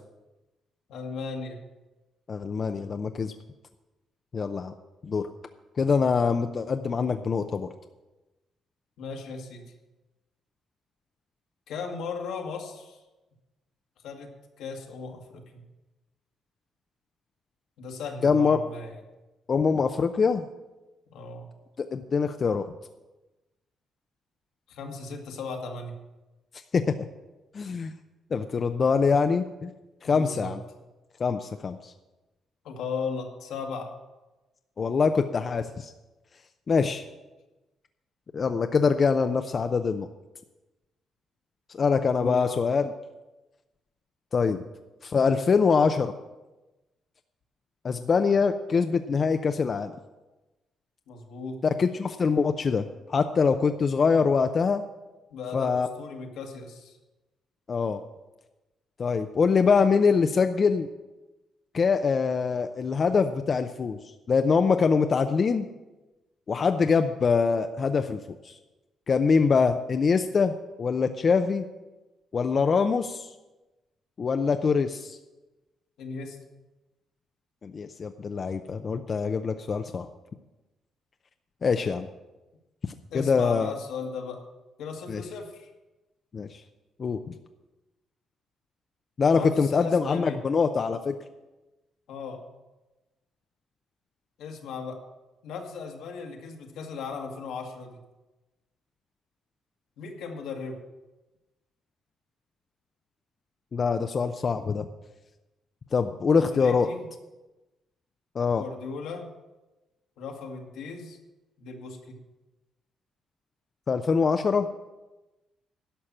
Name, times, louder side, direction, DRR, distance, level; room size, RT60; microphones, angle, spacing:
voice 1, 0.9-1.6 9.0-9.6 11.7-13.0 14.0-14.3 14.6-15.6 17.8-19.0 21.1-21.5 24.7-26.0 30.0-30.5 32.6-33.9 42.1-42.6 51.1-51.6 55.3-57.0 76.0-76.4 83.1-84.4 84.8-85.7 89.3-90.4 92.1-92.4 94.4-95.0 95.4-98.0 100.0-100.8 106.4-107.1 108.6-109.3 110.2-111.2 111.6-112.2, left 4 dB, 85° left, 2 dB, 1.8 m, -37 dB
voice 2, 2.3-3.3 4.3-4.7 5.0-5.3 5.8-7.7 18.2-18.6 19.5-20.4 21.9-22.7 26.7-26.8 27.5-27.9 28.3-29.7 30.0-30.6 31.2-31.9 34.8-35.9 36.7-37.0 38.3-40.1 41.7-42.9 44.3-44.6 45.0-46.1 47.8-49.9 51.8-54.8 55.5-55.9 57.7-58.0 59.0-60.9 61.7-64.0 64.3-65.7 66.5-68.6 69.1-71.7 72.3-73.3 74.2-75.2 77.6-80.1 81.6-82.1 83.1-83.7 85.1-85.2 86.3-86.6 87.0-87.3 89.2-91.1 103.7-104.9 105.9-106.9 108.3-108.6 113.9-114.7, left 5 dB, 45° left, 8 dB, 0.5 m, -24 dB
11.5 x 5.8 x 8.8 m, 1.1 s
cardioid pair, 90°, 0 cm